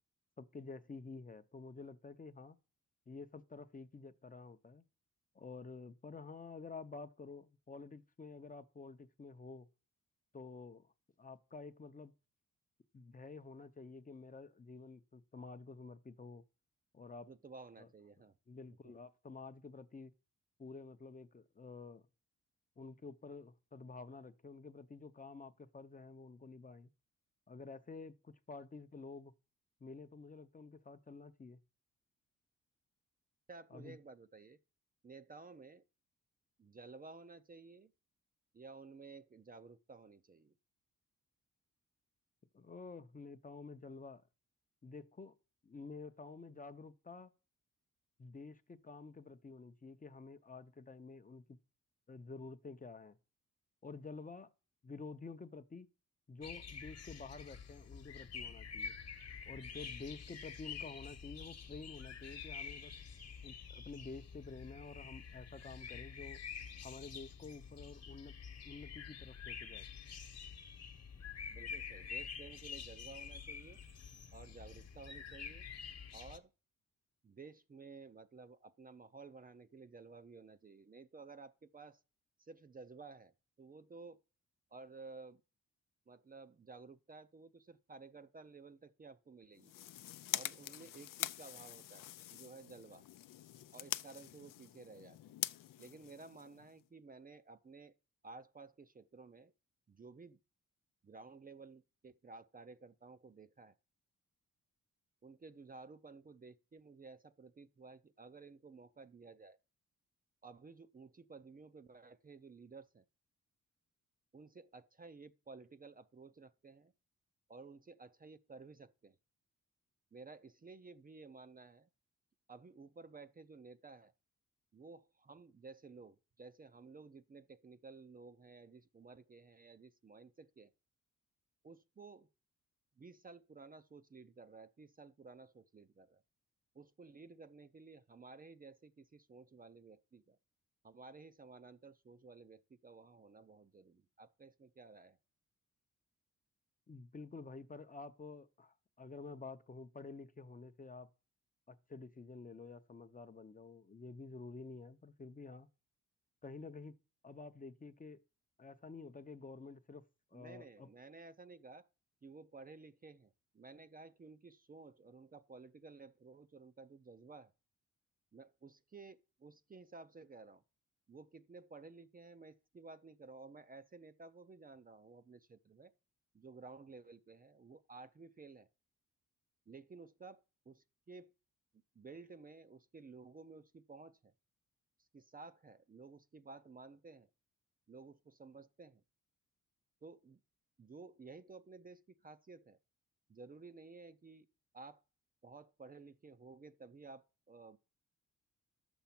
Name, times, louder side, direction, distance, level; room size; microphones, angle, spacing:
voice 1, 0.4-2.6 3.1-4.8 5.3-9.7 10.3-10.9 11.2-12.1 12.9-16.4 16.9-17.3 17.8-17.9 18.5-20.1 20.6-22.0 22.8-26.9 27.5-29.3 29.8-31.6 33.7-34.0 42.5-44.2 44.8-45.3 45.6-47.3 48.2-51.6 52.1-53.2 53.8-54.5 54.8-55.9 56.3-58.9 59.5-62.9 63.4-66.4 66.8-68.3 68.6-69.9 146.9-151.1 151.7-155.7 156.4-157.0 157.2-158.2 158.6-160.0 160.3-160.9, left 4 dB, 25° left, 0.7 m, -50 dB
voice 2, 17.2-18.4 18.8-18.9 33.5-34.6 35.0-35.8 36.6-37.9 38.5-40.5 71.5-73.8 74.3-75.7 76.1-76.5 77.2-82.0 82.4-83.3 83.6-84.2 84.7-85.4 86.1-89.7 90.3-93.1 93.7-95.2 95.8-97.9 98.2-99.5 99.9-100.4 101.0-103.7 105.2-109.6 110.4-113.0 114.3-116.9 117.5-119.2 120.1-121.9 122.5-124.1 124.7-130.7 131.6-132.3 133.0-136.2 136.7-140.4 140.8-145.2 160.3-161.9 162.2-167.5 168.3-170.6 171.1-175.9 176.3-178.7 179.7-181.3 181.9-184.3 185.0-187.3 187.9-189.0 190.0-190.4 190.8-192.8 193.3-194.5 194.7-195.0 195.4-197.8, right 4 dB, 25° right, 0.5 m, -55 dB
sound 1, 56.4-76.4, left 6 dB, 50° left, 1.2 m, -48 dB
sound 2, 89.5-96.8, left 13 dB, 85° left, 0.5 m, -44 dB
11.5 x 7.1 x 5.8 m
cardioid pair, 115°, 32 cm